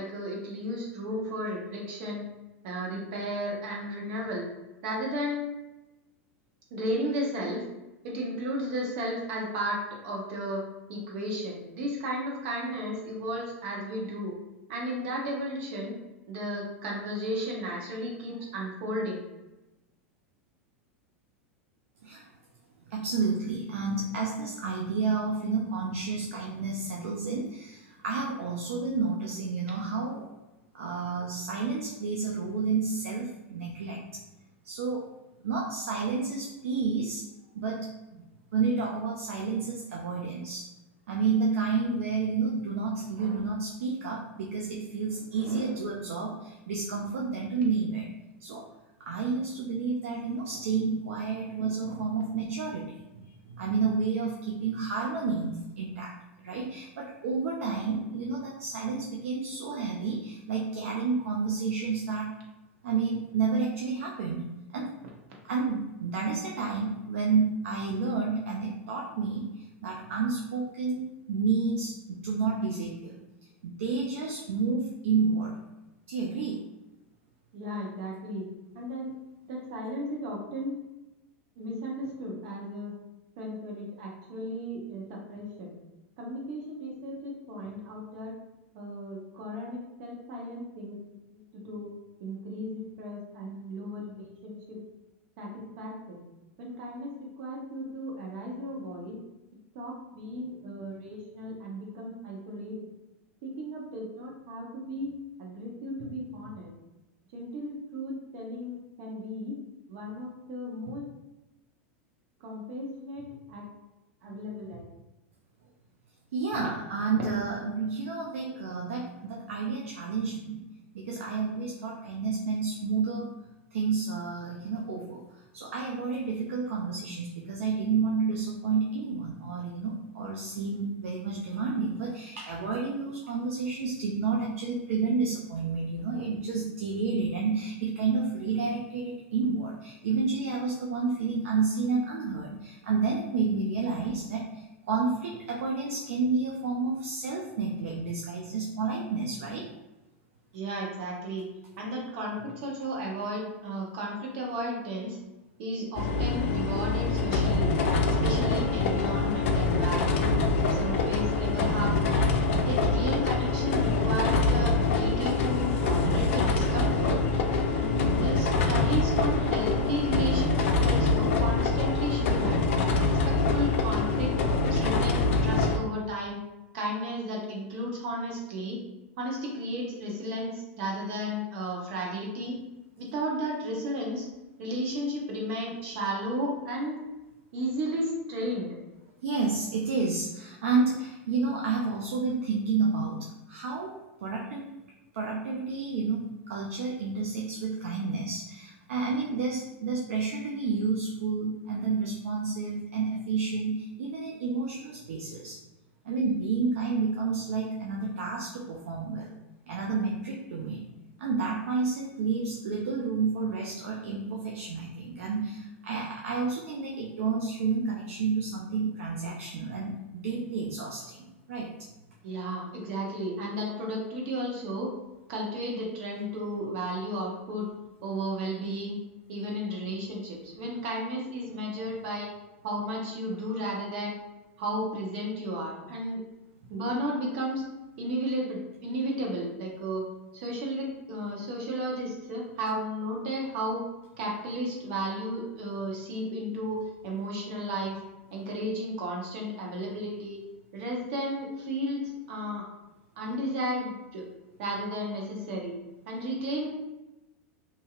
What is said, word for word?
like uh, it leaves room for reflection, uh, repair, and renewal. Rather than draining the self, it includes the self as part of the equation. This kind of kindness evolves as we do, and in that evolution, the conversation naturally keeps unfolding. Absolutely. And as this idea of, you know, conscious kindness settles in, I have also been noticing, you know, how uh, silence plays a role in self neglect. So, not silence is peace, but when we talk about silence is avoidance. I mean, the kind where you know, do not you do not speak up because it feels easier to absorb discomfort than to name it. So, I used to believe that you know, staying quiet was a form of maturity. I mean, a way of keeping harmony intact, right? But over time, you know, that silence became so heavy, like carrying conversations that, I mean, never actually happened. And and that is the time when I learned and it taught me that unspoken needs do not disappear. They just move inward. Do you agree? Yeah, exactly. And then that silence is often misunderstood as a strength when it's actually a suppression. Communication researchers point out that uh, chronic self silencing leads to increased stress and lower relationship satisfaction. When kindness requires you to arise your voice, it stops being uh, rational and becomes isolating. Speaking up does not have to be aggressive to be honest. Gentle truth telling can be one of the most compassionate acts available, I think. Yeah, and uh, you know, like uh, that that idea challenged me because I always thought kindness meant smoother things, uh, you know, over. So I avoided difficult conversations because I didn't want to disappoint anyone or you know or seem very much demanding. But avoiding those conversations did not actually prevent disappointment. You know, it just delayed it and it kind of redirected it inward. Eventually, I was the one feeling unseen and unheard, and then it made me realize that conflict avoidance can be a form of self neglect disguised as politeness, right? Yeah, exactly. And that conflicts also avoid uh, conflict avoidance is often rewarded socially, especially in environmental where some place never harmony. Yet real connection requires the ability to tolerate the discomfort. The studies on healthy relations also constantly show that respectful conflict strengthens trust over time. Kindness that includes honestly honesty creates resilience rather than uh, fragility. Without that resilience, relationship remain shallow and easily strained. Yes, it is. And you know, I have also been thinking about how productive productivity, you know, culture intersects with kindness. I I mean, there's there's pressure to be useful and then responsive and efficient, even in emotional spaces. I mean, being kind becomes like another task to perform well, another metric to meet, and that mindset leaves little room for rest or imperfection. I think, and I, I also think like it turns human connection into something transactional and deeply exhausting, right? Yeah, exactly. And that productivity also cultivate the trend to value output over well-being, even in relationships. When kindness is measured by how much you do rather than how present you are, and burnout becomes inevitable. Inevitable. Like uh, social uh, sociologists have noted how capitalist value uh, seep into emotional life, encouraging constant availability. Rest then feels uh, undesired rather than necessary, and reclaim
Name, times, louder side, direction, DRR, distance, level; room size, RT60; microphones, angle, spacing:
voice 1, 0.0-2.3 2.6-4.5 4.8-5.5 6.7-7.6 8.0-10.6 10.9-14.3 14.7-15.9 16.3-19.2 43.2-43.3 45.4-45.7 77.5-78.5 78.7-79.1 79.5-80.7 81.6-82.9 83.4-85.7 86.2-88.3 88.7-91.4 91.6-91.9 92.2-94.8 95.4-96.2 96.6-97.1 97.4-99.1 99.7-102.9 103.4-105.1 105.4-106.7 107.3-109.5 109.9-111.0 112.4-113.6 114.2-114.8 150.5-151.5 151.8-155.2 155.6-157.7 158.0-160.4 160.7-162.3 162.6-167.2 167.7-172.6 173.0-174.3 174.7-176.4 176.7-178.8 179.2-182.6 183.0-184.3 184.6-187.0 187.5-188.8 222.2-224.9 225.3-227.7 228.0-229.0 229.3-232.3 232.6-234.2 234.6-236.2 236.7-237.6 238.0-240.0 240.3-243.8 244.2-246.8 247.0-248.0 248.3-250.4 250.7-252.6 253.2-254.3 254.6-255.7 256.1-256.7, equal, 60° right, -1 dB, 0.9 m, -34 dB
voice 2, 22.9-30.3 30.7-34.2 34.6-35.1 35.4-37.3 37.5-38.2 38.5-40.7 41.1-48.1 48.4-48.7 49.1-56.1 56.4-62.3 62.8-64.9 65.4-73.2 73.6-75.6 76.1-76.6 116.3-120.6 120.9-123.3 123.7-125.2 125.5-149.7 189.2-194.7 195.1-205.6 206.0-209.3 209.7-210.9 211.2-221.9, right 4 dB, 75° right, -1 dB, 0.4 m, -30 dB
sound 1, 155.9-175.8, left 3 dB, 65° left, 0.4 m, -25 dB
2.8 x 2.7 x 2.4 m, 1.0 s
hypercardioid pair, 95°, 7 cm